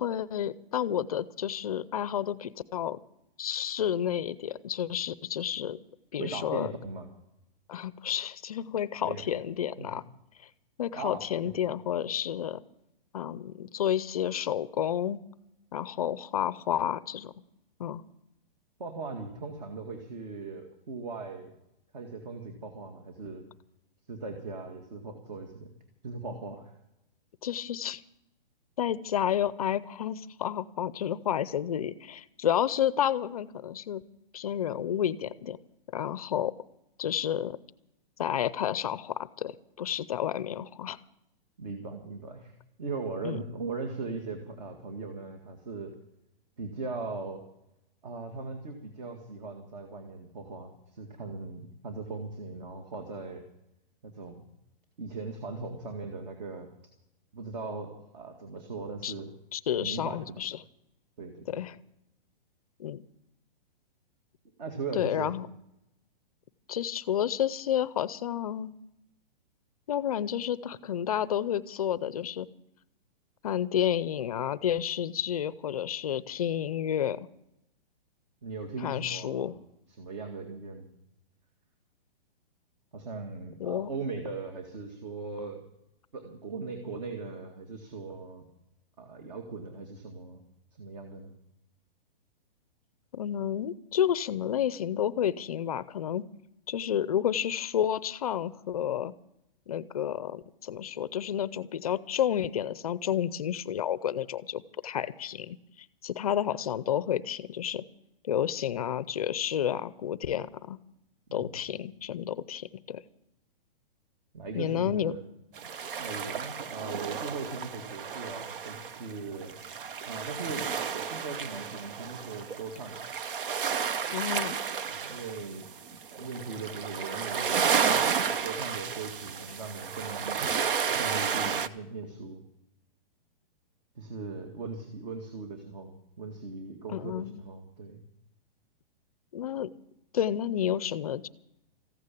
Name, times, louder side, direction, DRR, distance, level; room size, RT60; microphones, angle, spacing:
voice 1, 0.0-3.0 3.4-5.8 6.1-6.7 7.7-10.0 10.8-12.6 13.1-15.2 15.7-17.3 17.8-18.0 27.4-28.0 28.8-34.0 34.3-35.6 35.9-36.5 37.0-37.6 38.2-41.0 43.2-43.4 59.0-59.1 59.5-60.6 61.5-61.8 62.8-63.0 65.0-65.5 66.7-68.7 69.9-72.5 73.4-77.3 78.8-79.6 83.6-83.9 93.1-96.2 96.7-99.1 99.7-105.6 106.0-107.9 108.2-110.8 111.3-113.0 114.5-115.1 124.1-124.6 136.9-137.4 139.3-139.7 140.1-141.3, left 10 dB, 40° left, 17 dB, 0.5 m, -30 dB
voice 2, 6.2-7.1 9.0-9.2 9.8-9.9 10.9-11.1 18.8-21.5 21.9-23.4 24.1-25.7 26.0-26.7 41.6-42.5 42.8-45.9 46.6-47.4 48.0-53.4 54.0-54.4 55.0-56.7 57.3-59.3 59.8-60.4 61.2-61.6 64.6-65.3 78.4-79.6 80.0-80.9 82.9-85.6 86.1-88.5 89.0-90.4 90.8-91.3 111.3-111.6 114.3-115.2 116.0-119.6 120.0-122.9 124.9-125.7 126.2-130.7 131.0-132.4 134.0-138.0, right 4 dB, 45° right, 5 dB, 2.1 m, -39 dB
sound 1, 115.6-131.7, right 7 dB, 65° right, 0.9 m, -32 dB
15.0 x 9.6 x 8.4 m, 0.83 s
hypercardioid pair, 170°, 29 cm